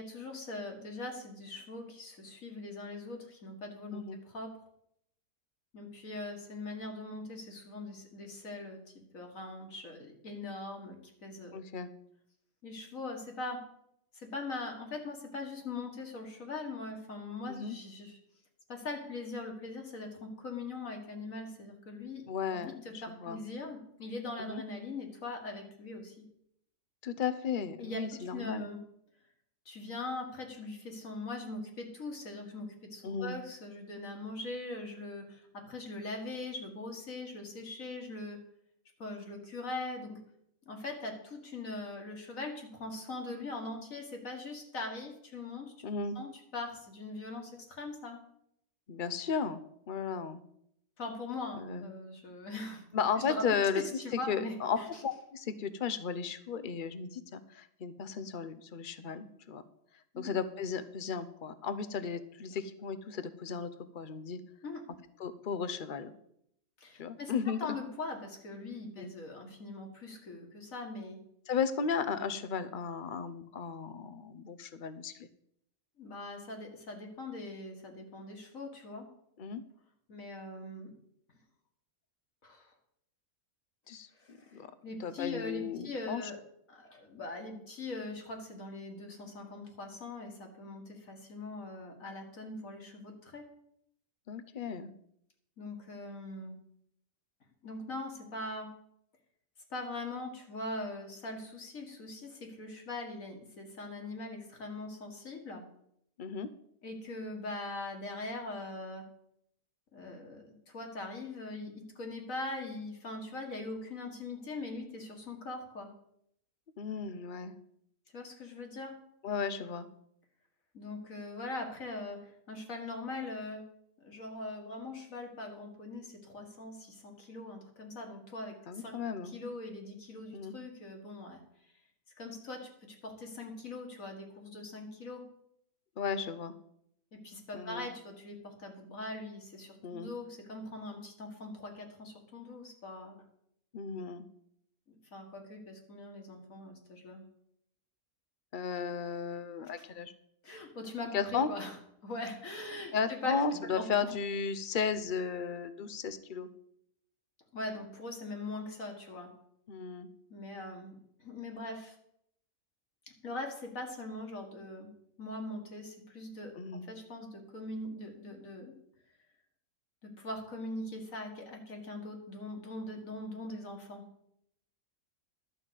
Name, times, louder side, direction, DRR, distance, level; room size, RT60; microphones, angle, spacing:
voice 1, 0.0-4.5 5.7-8.8 9.1-11.6 12.6-13.6 14.1-18.2 18.7-22.2 22.5-26.3 27.8-28.8 29.7-38.4 39.0-40.2 40.6-45.7 46.2-48.2 51.0-52.9 53.3-53.4 53.7-55.0 60.1-60.3 64.6-64.8 66.8-67.3 67.6-71.2 76.0-79.1 80.1-80.9 82.4-82.7 84.2-86.4 86.7-93.5 95.6-96.6 97.6-98.7 99.7-105.6 106.8-109.1 109.9-115.9 118.1-119.0 120.7-123.6 124.0-128.9 129.2-131.4 132.2-135.2 137.1-143.2 144.9-147.2 149.8-149.9 150.4-151.8 152.0-154.1 157.5-159.3 160.3-162.0 163.2-164.9 165.2-166.5 166.9-168.7 170.0-174.0, left 2 dB, 60° left, 2 dB, 2.3 m, -41 dB
voice 2, 11.5-11.9 17.5-17.8 22.3-23.4 24.4-24.6 27.0-28.7 33.0-33.4 45.8-46.2 48.9-49.6 49.9-50.4 51.5-51.9 52.9-53.8 54.3-54.8 55.0-59.6 60.2-63.7 63.9-64.4 65.2-66.1 67.0-67.8 69.0-69.1 71.5-75.1 79.4-79.6 83.9-84.7 85.0-86.2 94.3-94.9 106.2-106.5 116.8-117.5 119.2-119.9 128.7-129.3 130.3-130.6 136.0-136.5 137.5-137.9 139.8-140.1 143.7-144.2 148.5-150.1 151.1-151.5 152.9-156.5 159.7-160.1 166.6-166.9, left 6 dB, 45° left, 13 dB, 0.7 m, -35 dB
11.5 x 5.6 x 8.1 m, 0.73 s
omnidirectional pair, 1.6 m